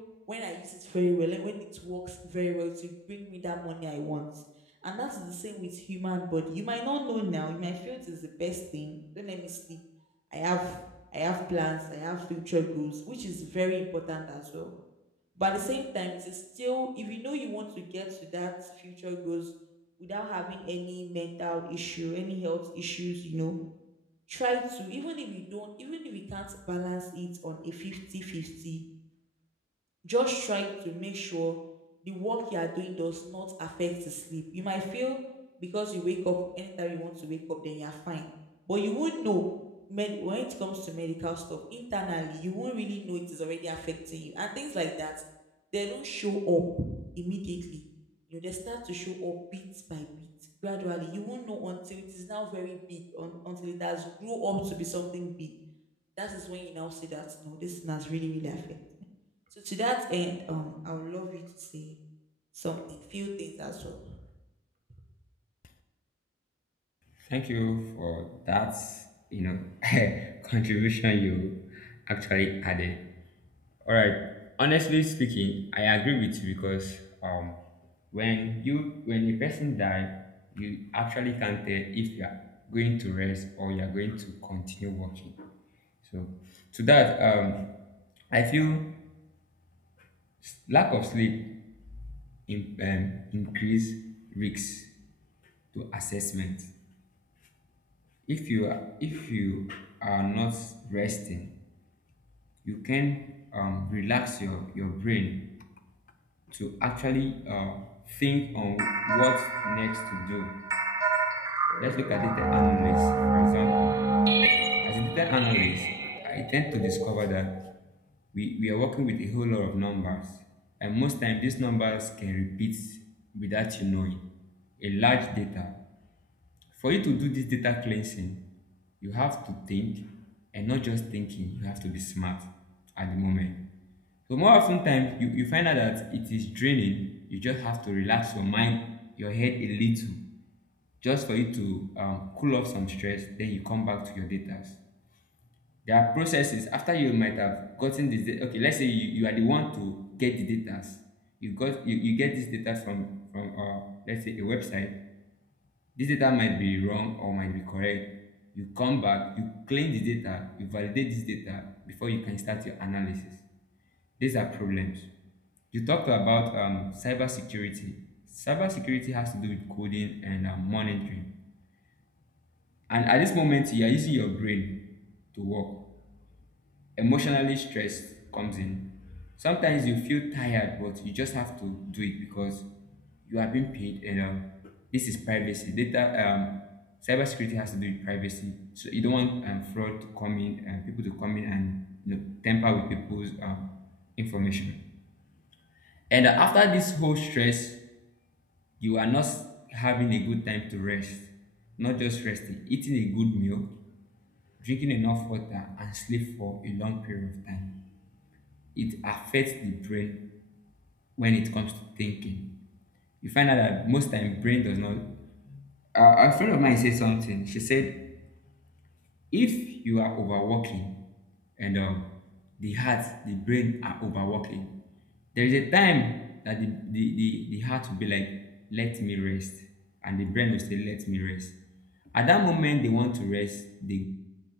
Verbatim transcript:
when I use it very well, like when it works very well to bring me that money I want. And that's the same with human body. You might not know now, you might feel it is the best thing. Don't let me sleep. I have I have plans, I have future goals, which is very important as well. But at the same time, it is still, if you know you want to get to that future goals without having any mental issue, any health issues, you know, try to, even if you don't, even if you can't balance it on a fifty-fifty, just try to make sure the work you are doing does not affect the sleep. You might feel because you wake up anytime you want to wake up, then you're fine. But you won't know med- when it comes to medical stuff, internally, you won't really know it is already affecting you. And things like that, they don't show up immediately. You know, they start to show up bit by bit, gradually. You won't know until it is now very big, un- until it has grew up to be something big. That is when you now say that, no, this thing has really, really affected. So to that end, um, I would love you to say something, few things as well. Thank you for that, you know, contribution you actually added. All right. Honestly speaking, I agree with you because um, when you when a person die, you actually can't tell if you are going to rest or you are going to continue working. So to that, um, I feel lack of sleep in, um, increase risks to assessment. If you are if you are not resting, you can um, relax your, your brain to actually uh, think on what next to do. Let's look at data analysis, for example. As a data analyst, I tend to discover that we, we are working with a whole lot of numbers, and most times these numbers can repeat without you knowing. A large data. For you to do this data cleansing, you have to think, and not just thinking, you have to be smart at the moment. So more often times you, you find out that it is draining. You just have to relax your mind, your head a little, just for you to um, cool off some stress. Then you come back to your data. There are processes after you might have gotten this. da- Okay, let's say you, you are the one to get the data. You got you, you get this data from from uh, let's say a website. This data might be wrong or might be correct. You come back, you clean the data, you validate this data before you can start your analysis. These are problems. You talked about um, cybersecurity. Cybersecurity has to do with coding and um, monitoring. And at this moment, you are using your brain to work. Emotionally stressed comes in. Sometimes you feel tired, but you just have to do it because you are being paid, and um, this is privacy. Data, um, cybersecurity has to do with privacy. So you don't want um, fraud to come in, and people to come in and you know tamper with people's um, information. And uh, after this whole stress, you are not having a good time to rest. Not just resting, eating a good meal, drinking enough water, and sleep for a long period of time. It affects the brain when it comes to thinking. You find out that most time brain does not. Uh, a friend of mine said something. She said, if you are overworking and um, the heart, the brain are overworking, there is a time that the, the, the, the heart will be like, let me rest. And the brain will say, let me rest. At that moment, they want to rest, they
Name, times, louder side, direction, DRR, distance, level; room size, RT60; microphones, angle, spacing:
voice 1, 0.3-4.3 4.8-9.8 10.3-10.8 11.1-14.7 15.4-18.5 18.8-19.5 20.0-23.6 24.3-28.8 30.0-31.6 32.0-35.2 35.6-38.3 38.7-39.4 39.9-45.2 45.7-46.9 47.2-47.8 48.3-49.6 49.9-50.1 50.6-55.5 56.2-58.8 59.6-61.4 61.7-62.0 62.6-64.0, right 1 dB, 35° right, 5 dB, 1.1 m, -34 dB
voice 2, 67.3-69.0 69.3-73.0 73.9-74.2 74.6-77.6 78.1-80.1 80.6-82.3 82.7-85.5 86.1-86.3 86.7-87.7 88.3-88.9 90.4-91.4 92.5-93.9 94.3-94.9 95.7-96.6 98.3-101.5 102.7-103.2 103.5-105.4 106.5-107.8 108.1-110.5 111.8-114.0 114.6-115.9 116.2-117.6 118.3-120.2 120.8-122.9 123.3-124.2 124.8-125.7 126.8-128.4 129.0-130.0 130.5-132.4 133.0-133.6 134.3-138.9 139.2-140.2 141.0-144.6 145.9-150.9 151.4-154.9 156.0-158.1 158.6-163.3 164.2-165.0 165.7-167.9 168.5-171.2 172.9-174.8 175.4-175.8 177.0-178.0 178.3-178.8 179.4-182.6 183.3-184.4 184.9-186.5 187.0-191.8 192.0-193.6 194.2-194.8 196.1-197.7 198.8-199.4 199.7-201.2 201.8-202.4 202.7-203.7 204.6-207.7 208.8-210.2 211.2-212.5 213.2-215.2 215.5-215.6 215.9-217.9 219.3-221.0 221.6-222.0 222.6-224.7 225.3-226.1 226.4-228.4 228.7-229.5 230.0-231.5 232.1-234.0, left 3 dB, 45° left, 9 dB, 0.7 m, -28 dB
sound 1, 108.8-117.7, right 3 dB, 20° right, 0.5 m, -27 dB
9.5 x 6.2 x 5.8 m, 1.0 s
head